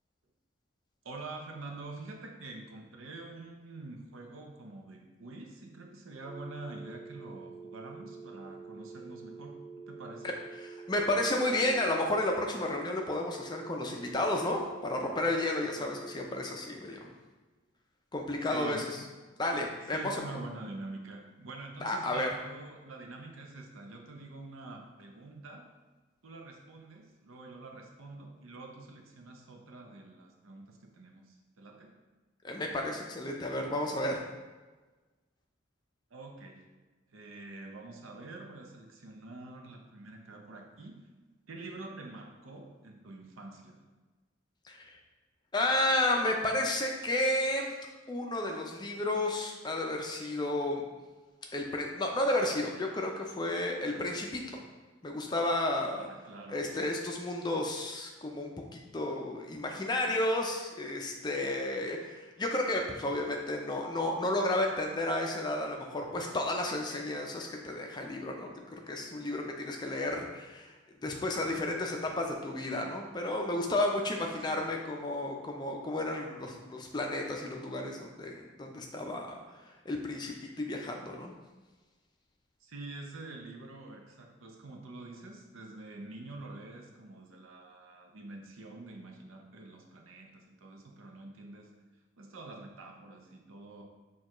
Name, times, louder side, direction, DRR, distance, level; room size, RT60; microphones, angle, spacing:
voice 1, 1.0-10.4 15.8-16.0 18.4-19.1 19.9-25.7 26.2-31.9 36.1-36.6 37.1-41.1 41.5-43.8 53.9-54.1 56.0-56.7 74.5-74.6 82.6-91.7 92.2-93.8, right 2 dB, 85° right, 2 dB, 0.6 m, -46 dB
sound 1, 6.2-16.2, right 4 dB, 45° right, 1.1 m, -47 dB
voice 2, 10.6-17.1 18.1-18.8 19.4-20.2 21.8-22.3 32.4-34.2 44.6-45.0 45.5-47.8 48.1-50.8 51.5-54.6 55.0-56.1 56.5-58.5 58.9-68.5 68.9-70.7 71.0-79.4 79.9-81.3, left 1 dB, 20° left, 2 dB, 0.4 m, -32 dB
6.5 x 2.3 x 3.0 m, 1.3 s
head